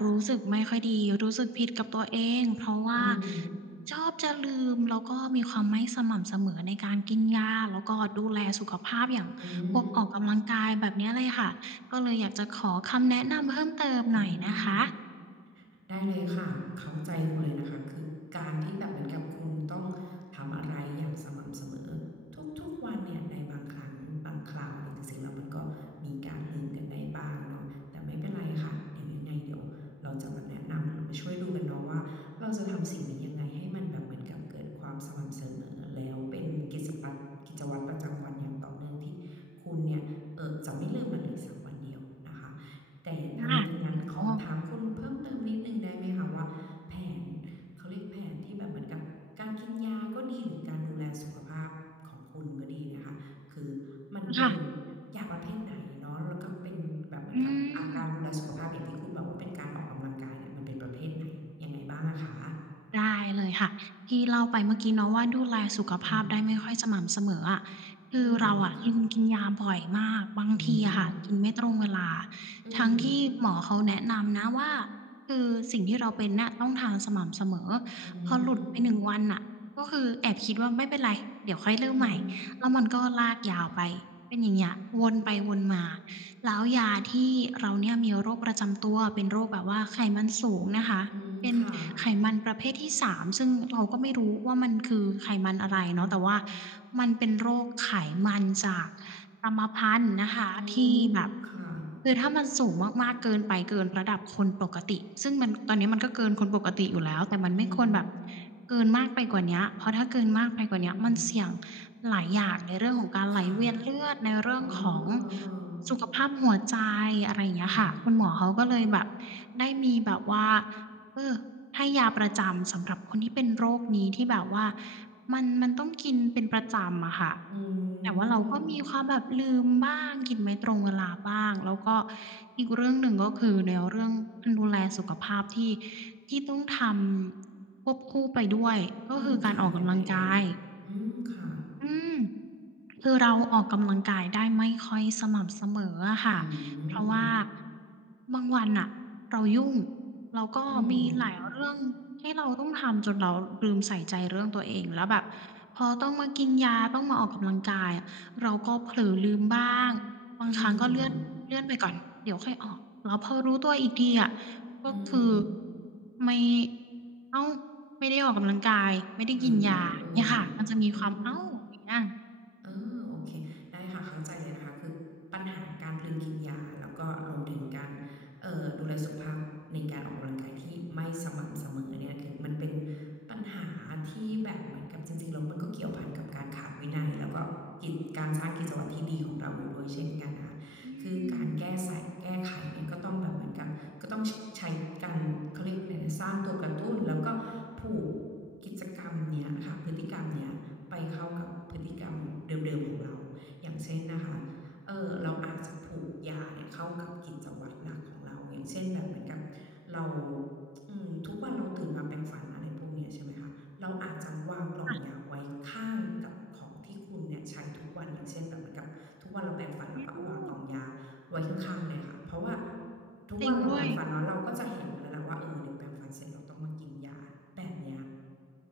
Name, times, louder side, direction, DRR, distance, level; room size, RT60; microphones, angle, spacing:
voice 1, 0.0-3.2 3.9-9.3 9.7-14.9 43.4-43.7 44.2-44.4 54.3-54.6 57.3-58.0 62.9-74.9 75.3-79.4 79.8-84.0 84.3-91.1 91.4-101.3 102.0-108.0 108.3-108.4 108.7-115.2 115.9-120.8 121.2-121.4 121.7-127.4 128.0-137.3 137.9-140.6 141.8-142.3 143.0-147.5 148.3-148.9 149.3-149.9 150.3-151.9 152.2-160.0 160.4-161.2 161.5-162.8 163.0-164.6 164.8-165.5 166.2-166.7 167.3-167.6 168.0-171.6 171.9-172.1 190.8-191.7 214.9-215.0 220.0-220.5 223.4-224.0, right 3 dB, 90° right, 14 dB, 0.9 m, -28 dB
voice 2, 3.0-3.4 9.4-10.0 14.1-14.8 15.6-15.7 15.9-18.1 18.3-22.0 22.3-37.1 37.5-49.0 49.4-51.7 52.0-54.7 55.1-62.5 66.0-66.3 68.2-68.9 70.5-71.1 72.6-73.1 78.0-78.7 81.9-82.3 91.1-91.9 95.6-96.1 100.5-101.8 107.5-108.0 110.7-111.2 113.3-113.6 114.6-115.8 117.6-117.9 127.5-128.6 139.1-140.3 140.9-141.6 146.3-147.2 150.7-151.2 160.4-161.2 164.9-165.4 169.4-170.6 170.9-171.3 172.6-175.0 175.3-179.4 179.7-187.5 187.8-198.1 198.6-210.4 210.9-213.5 213.8-222.6 223.3-228.0, left 1 dB, 70° right, 4 dB, 5.7 m, -37 dB
29.5 x 23.0 x 7.9 m, 2.2 s
head